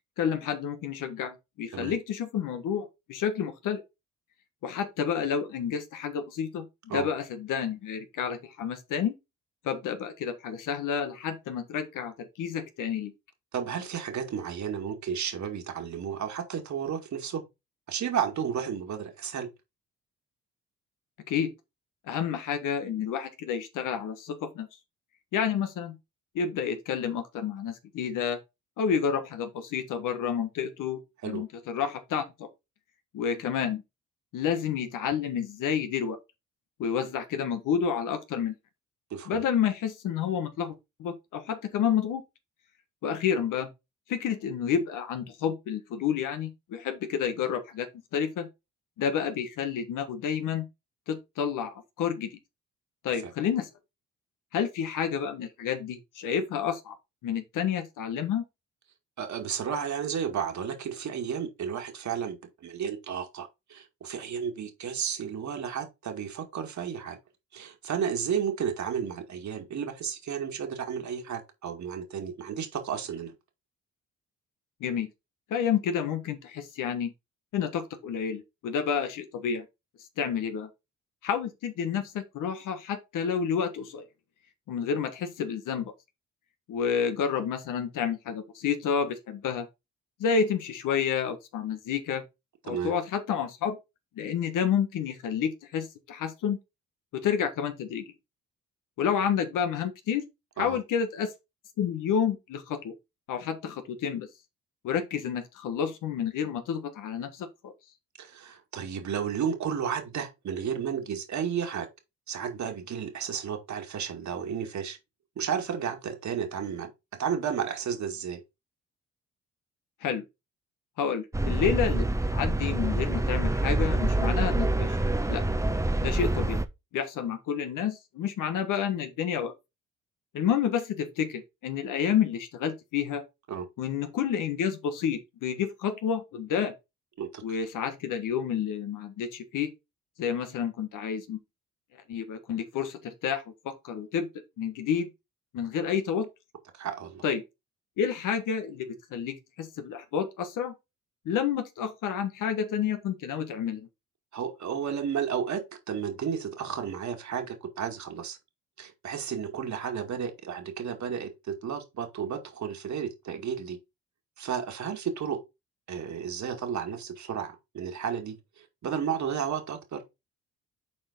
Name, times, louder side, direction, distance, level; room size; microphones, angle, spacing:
voice 1, 0.2-3.8 4.6-9.1 9.6-13.1 21.3-21.5 22.1-24.7 25.3-26.0 26.3-28.4 28.8-32.5 33.1-33.8 34.3-36.2 36.8-38.5 39.2-42.2 43.0-43.7 44.1-48.5 49.0-50.6 51.1-52.3 53.0-53.7 54.5-56.9 57.2-58.5 74.8-75.1 75.5-77.1 77.5-79.6 80.2-80.7 81.2-84.0 84.7-85.9 86.7-89.7 90.2-92.2 92.6-93.8 94.2-96.6 97.1-98.0 99.0-100.3 100.6-101.3 101.8-102.9 103.3-104.3 104.8-107.7 120.0-120.2 121.0-125.0 125.3-125.4 126.0-126.6 126.9-129.5 130.3-133.2 133.8-136.7 137.4-139.7 140.2-141.4 142.1-144.3 144.6-145.1 145.5-146.3 147.2-147.4 148.0-150.8 151.2-153.9, left 7 dB, 75° left, 1.6 m, -30 dB
voice 2, 13.5-17.5 17.9-19.5 31.2-31.4 39.1-39.4 53.2-53.3 59.2-62.4 62.6-67.2 67.5-73.3 92.7-92.9 100.6-100.8 108.2-111.9 112.3-115.0 115.4-118.4 133.5-133.7 137.2-137.4 146.7-147.2 154.3-158.4 158.8-163.8 164.4-165.4 165.9-170.0, right 7 dB, 60° right, 2.2 m, -32 dB
sound 1, 121.3-126.7, right 2 dB, 10° right, 0.9 m, -26 dB
7.2 x 4.4 x 4.2 m
supercardioid pair, 60°, 32 cm